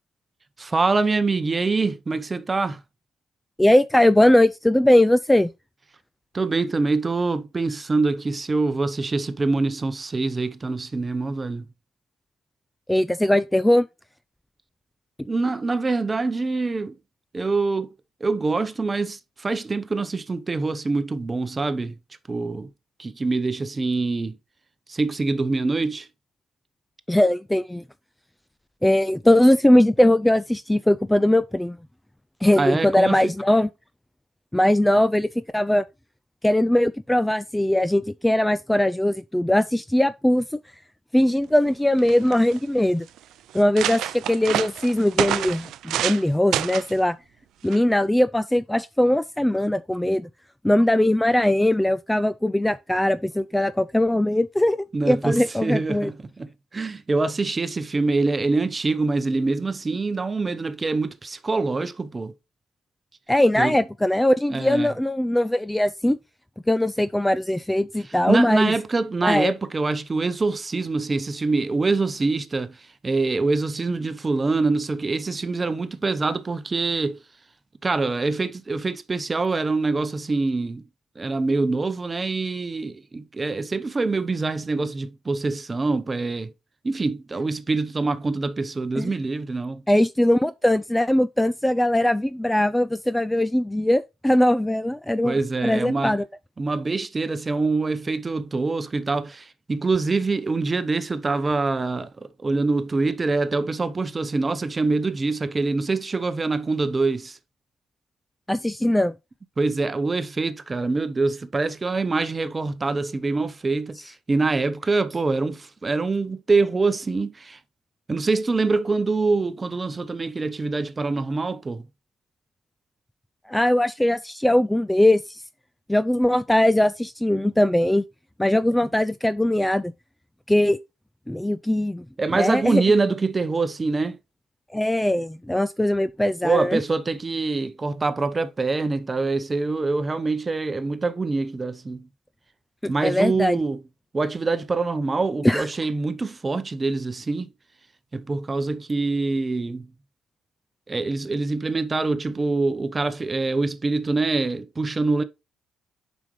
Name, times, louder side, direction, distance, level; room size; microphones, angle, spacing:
voice 1, 0.6-2.8 6.3-11.7 15.3-17.0 17.3-17.9 18.2-22.0 22.3-22.7 23.0-24.4 24.9-26.1 32.6-33.2 54.9-62.3 63.6-63.8 64.5-64.9 68.3-72.8 73.0-77.2 77.8-80.8 81.2-86.5 86.8-89.8 95.2-96.2 96.6-107.4 109.6-114.0 114.3-117.6 118.1-121.8 132.2-134.2 136.4-142.1 142.9-143.8 144.1-147.5 148.1-149.9 150.9-155.2, right 3 dB, 25° right, 0.8 m, -25 dB
voice 2, 3.6-5.5 12.9-13.9 27.1-27.8 28.8-31.8 32.4-33.7 34.5-35.8 36.4-40.6 41.1-43.1 43.5-47.2 47.6-50.3 50.6-56.1 63.3-66.2 66.7-68.7 69.2-69.5 89.0-89.1 89.9-96.2 108.5-109.1 123.5-125.4 125.9-128.0 128.4-129.9 130.5-130.8 131.3-132.1 132.3-132.8 134.7-136.8 143.0-143.6 145.4-145.7, left 1 dB, 5° left, 0.4 m, -20 dB
sound 1, 41.7-41.8 42.0-42.6 43.2-43.3 43.5-46.2 46.5-46.9 47.7-48.0, right 12 dB, 80° right, 0.3 m, -27 dB
7.3 x 5.2 x 3.1 m
cardioid pair, 90°, 0 cm